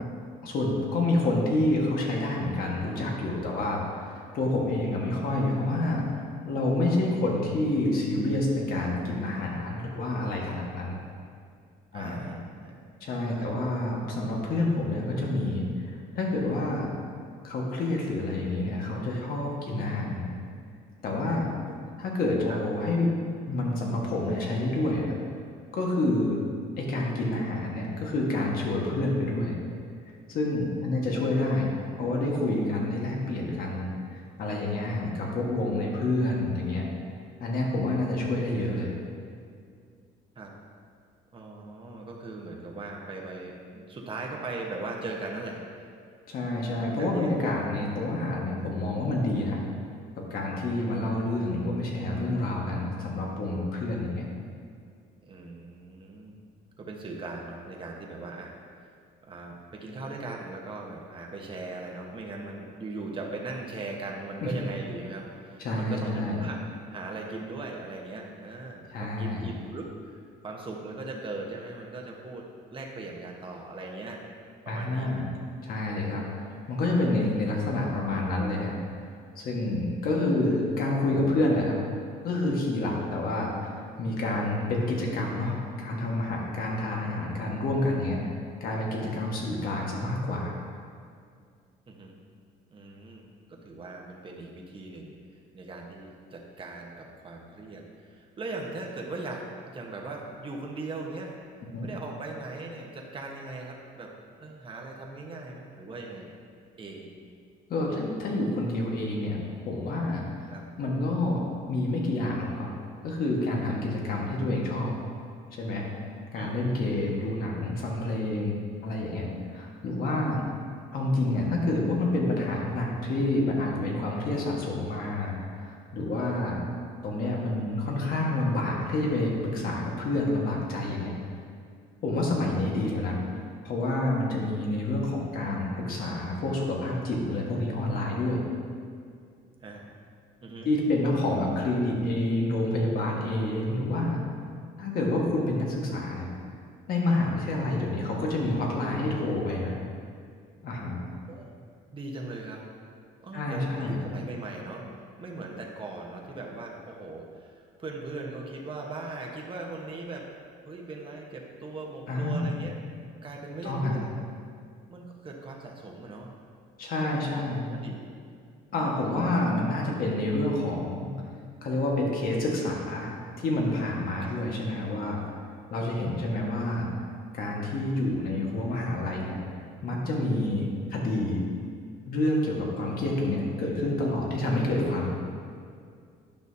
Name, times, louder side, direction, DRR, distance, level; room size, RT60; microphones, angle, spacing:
voice 1, 0.4-6.0 6.5-11.0 11.9-12.2 13.0-16.9 17.4-20.3 21.0-21.5 22.0-23.1 23.5-25.1 25.7-26.4 26.8-29.6 30.3-31.7 32.0-36.8 37.4-38.9 46.3-49.6 50.2-54.3 64.4-64.5 65.6-66.4 68.9-69.5 74.7-75.3 75.6-78.8 79.4-81.8 82.2-90.6 101.7-101.9 107.7-109.4 109.7-110.5 110.8-111.4 111.7-112.7 113.0-114.9 115.5-115.9 116.3-118.5 118.8-120.4 120.9-126.6 127.0-131.1 132.0-133.2 133.6-138.4 140.7-144.2 144.8-146.3 146.9-149.8 150.6-151.0 153.3-154.0 162.1-162.6 163.6-164.0 166.8-167.7 168.7-171.1 171.6-173.1 173.4-175.2 175.7-176.9 177.3-179.4 179.8-181.4 182.1-185.1, left 2 dB, 60° left, -2 dB, 1.6 m, -28 dB
voice 2, 11.9-12.9 13.3-13.5 21.7-21.8 22.5-22.6 40.4-40.5 41.3-45.6 47.0-47.3 55.2-56.4 56.8-58.5 58.8-58.9 59.3-66.6 66.9-74.2 74.6-75.3 91.9-92.1 92.7-95.1 95.5-101.3 101.8-106.3 106.8-107.1 107.7-108.1 110.5-110.6 116.3-116.6 139.6-139.9 140.4-140.7 151.3-151.5 151.9-152.6 153.2-154.9 155.2-160.3 160.7-162.7 163.2-164.1 164.9-166.3 166.9-168.1 168.7-169.3 174.2-174.4, right 3 dB, 30° right, 0 dB, 1.2 m, -39 dB
10.5 x 6.0 x 2.8 m, 2.2 s
cardioid pair, 110°, 17 cm